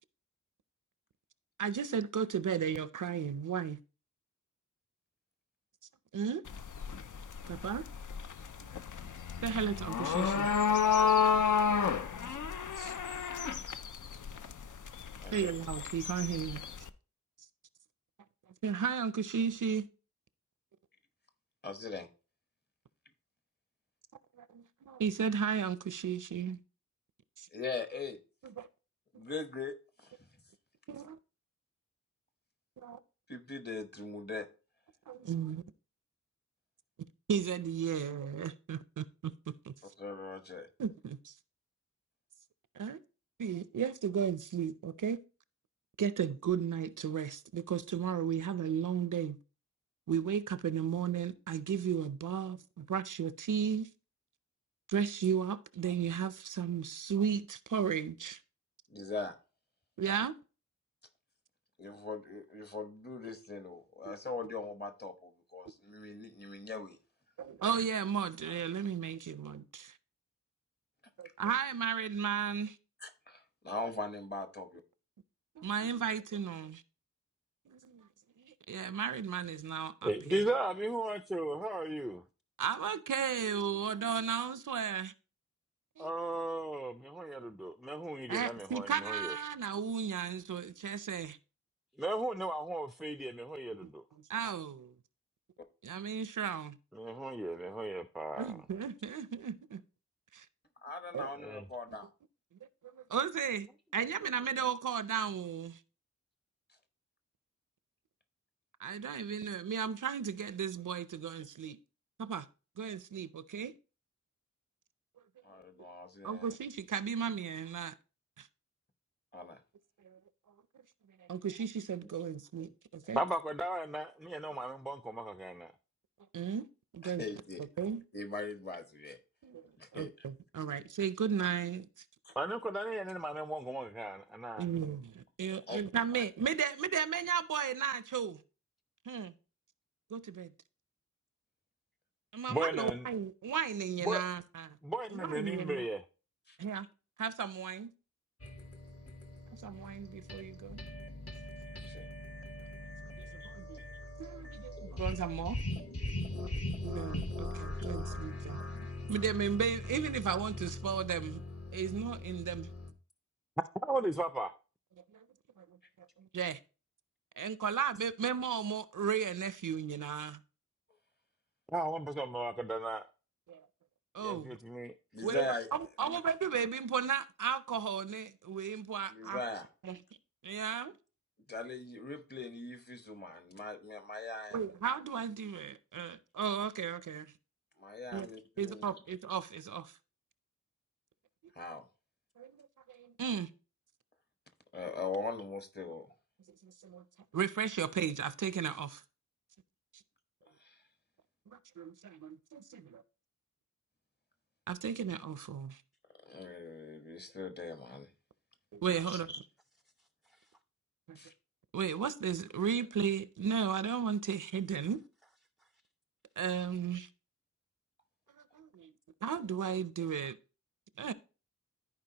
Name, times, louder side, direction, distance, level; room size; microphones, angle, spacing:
voice 1, 1.6-3.8 6.1-6.4 7.5-7.8 8.6-8.7 9.4-10.5 12.7-12.9 15.3-16.6 18.6-19.9 24.4-26.6 27.4-27.5 28.4-28.7 30.9-31.2 32.8-33.0 35.1-35.6 37.3-39.7 40.8-41.3 42.8-43.0 43.4-45.2 46.0-49.4 50.1-53.9 54.9-58.4 60.0-60.3 67.4-69.9 71.2-72.8 75.6-76.8 77.7-78.0 78.4-80.4 82.6-85.1 86.0-86.1 88.3-91.4 93.8-93.9 94.3-94.9 95.8-96.8 98.4-99.8 100.3-100.5 101.1-101.3 102.9-103.7 103.9-105.8 108.8-111.8 112.2-112.5 112.8-113.7 116.2-117.9 118.4-118.5 120.0-120.2 121.3-123.2 126.3-126.7 126.9-127.2 127.6-128.0 129.4-129.6 129.9-131.9 134.6-138.4 139.1-139.3 140.1-140.5 142.3-144.8 145.1-145.9 146.6-146.9 147.2-147.9 149.5-150.8 153.4-153.8 154.2-155.6 156.8-158.6 159.1-161.4 161.7-162.7 165.6-165.8 166.2-166.6 167.4-170.4 173.5-173.6 174.1-174.6 175.2-179.4 179.8-180.0 180.4-180.9 184.5-187.3 188.1-188.3 188.6-189.9 192.4-193.5 196.6-197.0 197.3-199.0 201.8-203.0 204.7-205.8 208.7-209.3 211.1-211.2 211.7-215.0 216.4-217.1 218.5-218.9 219.2-220.4 221.0-221.1, right 7 dB, 80° right, 0.5 m, -35 dB
sound 1, 6.5-16.9, left 6 dB, 75° left, 0.5 m, -31 dB
voice 2, 10.8-11.2 15.2-15.5 21.6-22.1 27.5-28.2 29.1-29.7 30.0-30.1 33.3-34.5 40.0-40.7 58.9-59.3 61.8-67.0 73.0-74.8 100.8-102.1 115.4-116.5 119.3-119.6 127.0-127.6 128.1-129.2 129.8-130.1 132.2-132.3 135.7-135.8 146.5-146.6 151.8-152.1 153.4-153.5 175.1-175.7 176.0-176.2 179.1-179.7 181.5-184.6 187.8-188.8 191.6-191.8 194.7-196.1 200.4-200.8 206.3-208.1 209.1-209.4 211.1-211.3, left 3 dB, 35° left, 1.1 m, -41 dB
voice 3, 80.0-82.2 86.0-89.3 92.0-94.0 96.9-98.5 101.4-101.7 123.1-125.7 132.4-134.7 142.5-143.1 144.0-144.2 144.8-146.0 163.8-164.6 171.7-173.1 174.2-174.9, right 2 dB, ahead, 0.3 m, -36 dB
sound 2, 148.4-162.9, left 1 dB, 50° left, 1.3 m, -41 dB
14.0 x 4.6 x 2.9 m
wide cardioid pair, 75°, 31 cm